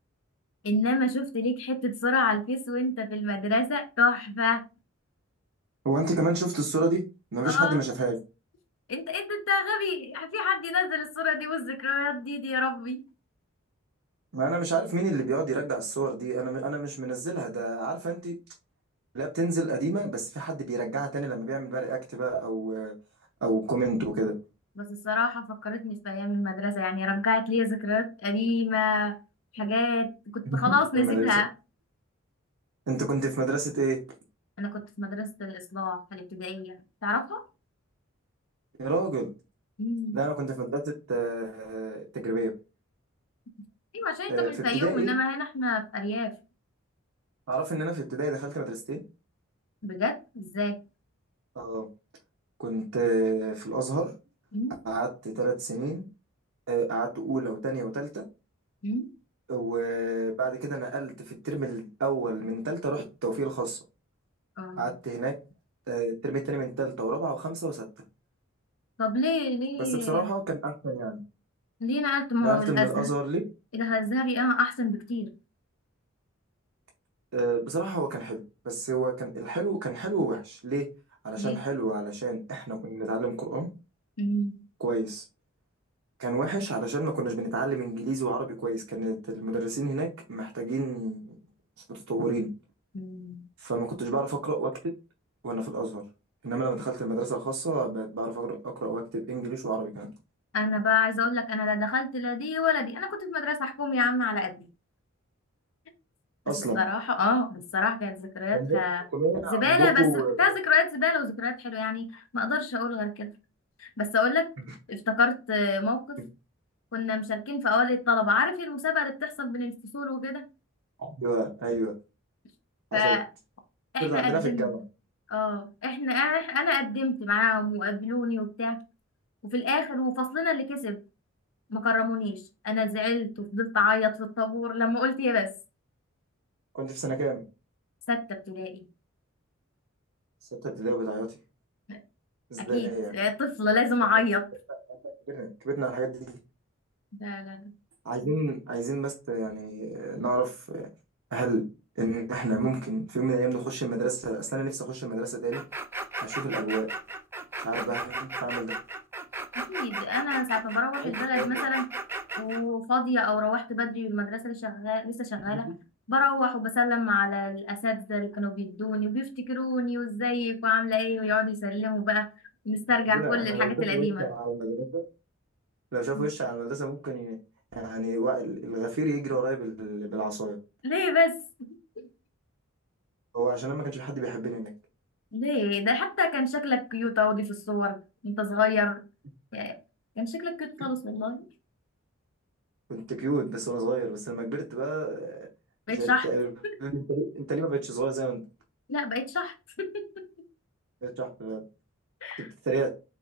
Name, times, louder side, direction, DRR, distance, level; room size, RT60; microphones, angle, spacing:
voice 1, 0.6-4.6 7.4-7.8 8.9-13.0 24.8-29.1 29.5-31.5 34.6-36.7 37.0-37.4 39.8-40.2 43.9-46.3 49.8-50.7 54.5-54.7 58.8-59.1 64.6-64.9 69.0-70.3 71.8-73.1 73.7-75.3 81.4-81.6 84.2-84.6 92.9-93.5 100.5-104.6 106.7-109.0 109.5-112.1 112.3-113.3 113.8-114.5 114.9-116.2 116.9-120.4 122.9-123.3 123.9-124.7 125.3-128.8 129.5-131.0 131.7-135.5 138.1-138.8 141.9-142.0 142.6-144.5 147.2-147.7 148.2-148.3 159.7-161.8 162.4-165.7 166.1-172.3 172.6-174.2 176.1-176.3 180.8-181.3 181.7-181.8 185.3-188.0 188.2-189.0 189.5-189.7 190.2-191.4 195.9-196.3 196.6-196.7 198.9-200.0 202.2-202.5, left 3 dB, 70° left, 6 dB, 0.7 m, -27 dB
voice 2, 5.8-7.0 7.3-8.2 14.3-18.3 19.1-22.9 23.4-24.3 30.4-31.3 32.9-34.0 38.8-39.3 40.1-42.5 44.3-45.1 47.5-49.0 51.6-51.9 52.6-54.1 54.8-56.0 56.7-58.2 59.5-63.8 64.8-65.3 65.9-67.8 69.8-71.2 72.4-73.4 77.3-80.9 81.2-83.7 84.8-85.2 86.2-91.4 91.9-92.5 93.6-94.7 95.4-96.0 96.4-100.1 106.5-106.8 108.5-108.8 109.1-110.5 121.2-121.9 122.9-123.2 124.0-124.8 136.7-137.4 140.6-141.3 142.5-143.1 145.3-146.4 148.0-150.8 151.3-151.6 152.0-155.6 156.2-156.9 157.6-158.7 161.0-161.5 165.5-165.6 173.1-175.0 175.9-177.4 177.8-180.6 183.3-184.7 192.9-195.5 195.9-196.5 196.8-198.4 201.0-201.6 202.6-202.9, right 3 dB, 90° right, 1 dB, 0.7 m, -29 dB
sound 1, 155.5-162.6, right 2 dB, 10° right, 0.3 m, -35 dB
4.0 x 3.9 x 2.4 m, 0.29 s
head